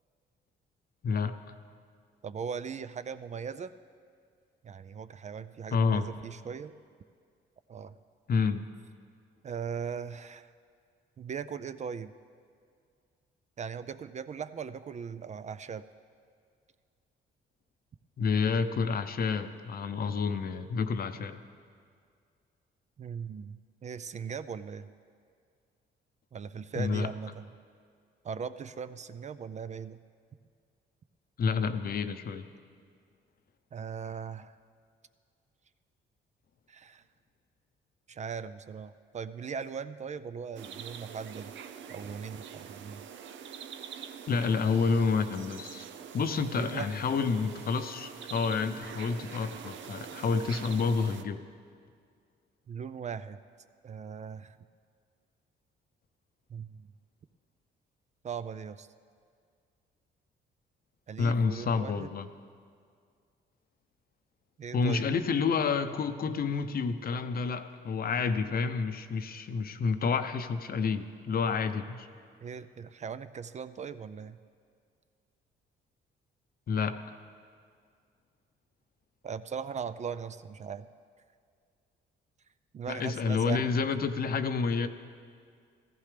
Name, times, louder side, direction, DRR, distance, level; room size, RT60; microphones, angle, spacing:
voice 1, 2.2-3.7 4.6-6.7 7.7-7.9 9.4-10.5 11.2-12.1 13.6-15.9 23.0-24.9 26.3-27.5 28.2-30.0 33.7-34.6 36.7-37.0 38.1-41.5 41.9-43.0 46.5-46.9 52.7-53.4 53.8-54.6 56.5-56.9 58.2-58.9 61.1-62.1 64.6-65.1 72.4-74.4 79.2-80.9 82.7-83.7, right 6 dB, 35° right, 13 dB, 0.4 m, -39 dB
voice 2, 5.7-6.1 8.3-8.6 18.2-21.4 26.7-27.1 31.4-32.4 44.3-45.8 46.1-51.4 61.2-62.3 64.7-72.1 76.7-76.9 82.9-84.9, left 5 dB, 50° left, 10 dB, 0.7 m, -29 dB
sound 1, 40.6-51.2, right 8 dB, 70° right, 0.6 m, -45 dB
15.0 x 14.5 x 3.4 m, 2.1 s
cardioid pair, 90°, 20 cm